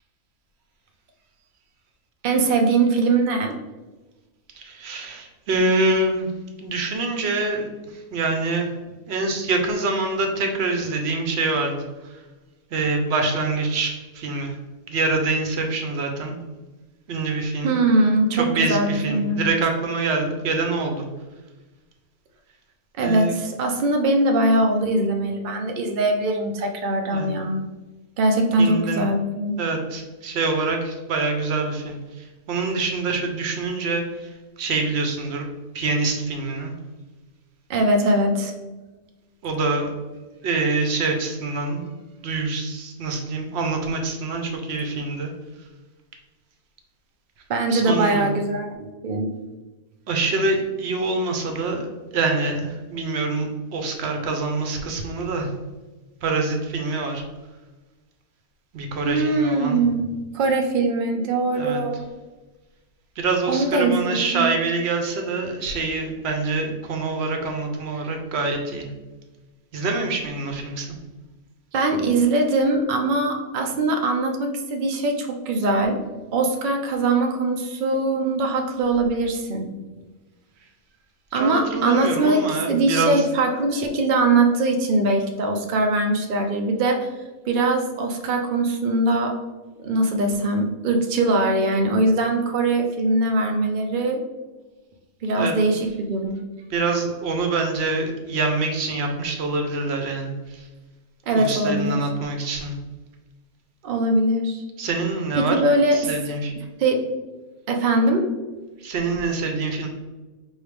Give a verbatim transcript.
En sevdiğin film ne? Eee, düşününce yani en s- yakın zamanda tekrar izlediğim şey vardı. Eee, Başlangıç filmi. Diğer adı Inception zaten. Ünlü bir film. Hmm, Çok çok basic güzel bir bir film. film, Direkt evet. aklıma gel gelen o oldu. Eee, Evet, aslında benim de bayağı oldu izlemeli. Ben de izleyebilirim tekrardan yani ya. Gerçekten çok filmden güzel bir film. evet şey olarak bayağı güzel bir film. Onun dışında şöyle düşününce şey biliyorsundur. Piyanist filmini. Evet, evet. O da eee, şey açısından duygus nasıl diyeyim anlatım açısından çok iyi bir filmdi. Bence de Son bayağı güzel bir film. aşırı iyi olmasa da yani bilmiyorum Oscar kazanması kısmını da Parazit filmi var. Bir Kore filmi olan. Hmm, Kore filmi, Evet. doğru. Biraz Onu da Oscar'ı bana izledim. şaibeli gelse de şeyi bence konu olarak anlatım olarak gayet iyi. İzlememiş miydin o filmi sen? Ben izledim ama aslında anlatmak istediği şey çok güzel. Oscar kazanma konusunda haklı olabilirsin. Tam Ama hatırlamıyorum anlatmak ama ya, istediği şey biraz farklı bir şekilde anlattığı için belki de Oscar vermişlerdir. Bir de biraz Oscar konusunda nasıl desem ırkçılar yani. O yüzden Kore filmine vermeleri biraz evet, değişik bir durum. biraz onu bence yenmek için yapmış da olabilirler yani. O Evet, işlerinden olabilir. atmak için. Olabilir. Senin ne Peki var böyle sevdiğin film? se- efendim? Senin en sevdiğin film?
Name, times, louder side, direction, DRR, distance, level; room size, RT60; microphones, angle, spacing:
voice 1, 2.2-3.6 17.6-19.5 23.0-27.7 28.2-29.6 37.7-38.5 47.5-49.3 59.0-62.0 63.5-64.5 71.7-76.0 76.3-79.7 81.3-87.1 87.4-89.4 89.8-94.2 95.2-96.4 101.3-102.0 103.8-104.6 105.3-106.1 106.8-107.0 107.7-108.3, right 2 dB, 85° right, 4 dB, 0.4 m, -21 dB
voice 2, 4.5-6.3 6.6-8.7 9.1-12.2 12.7-14.6 14.9-16.4 17.1-17.8 18.3-21.0 23.0-23.3 27.1-27.3 28.6-29.1 29.6-35.5 35.7-36.7 39.4-39.9 40.4-41.9 42.2-45.3 47.7-48.3 50.1-51.9 52.1-55.5 56.2-57.2 58.7-59.8 61.5-61.8 63.2-68.9 69.7-71.0 81.3-83.2 95.3-95.5 96.7-100.7 101.3-102.8 104.8-105.6 105.9-106.5 108.8-109.9, right 3 dB, 60° right, 3 dB, 0.8 m, -25 dB
4.7 x 2.7 x 3.3 m, 1.2 s
omnidirectional pair, 1.5 m